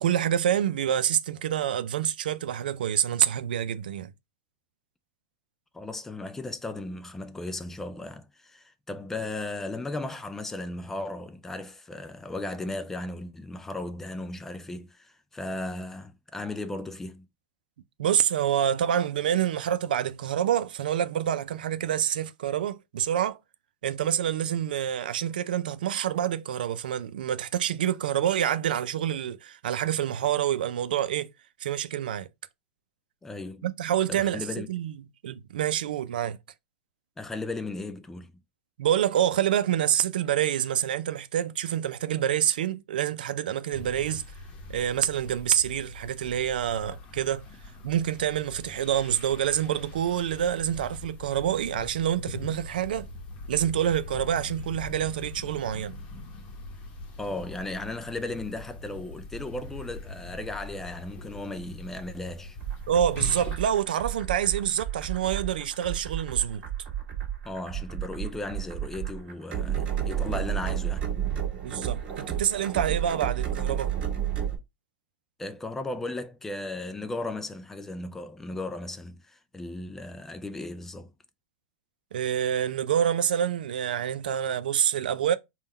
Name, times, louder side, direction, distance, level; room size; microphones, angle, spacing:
voice 1, 0.0-4.1 18.0-23.4 23.8-31.3 31.6-32.3 33.6-34.9 35.2-36.4 38.8-44.2 44.7-47.5 47.8-53.1 53.5-56.0 62.9-66.6 71.6-73.9 82.1-85.4, right 10 dB, 85° right, 0.5 m, -27 dB
voice 2, 5.7-17.3 33.2-33.7 34.1-34.7 37.2-38.3 57.2-62.6 67.4-71.0 75.4-81.1, left 2 dB, 10° left, 0.3 m, -36 dB
sound 1, 43.7-63.6, left 2 dB, 25° left, 0.9 m, -42 dB
sound 2, 62.6-74.6, right 10 dB, 25° right, 1.6 m, -32 dB
3.6 x 2.3 x 4.1 m
supercardioid pair, 145°, 5 cm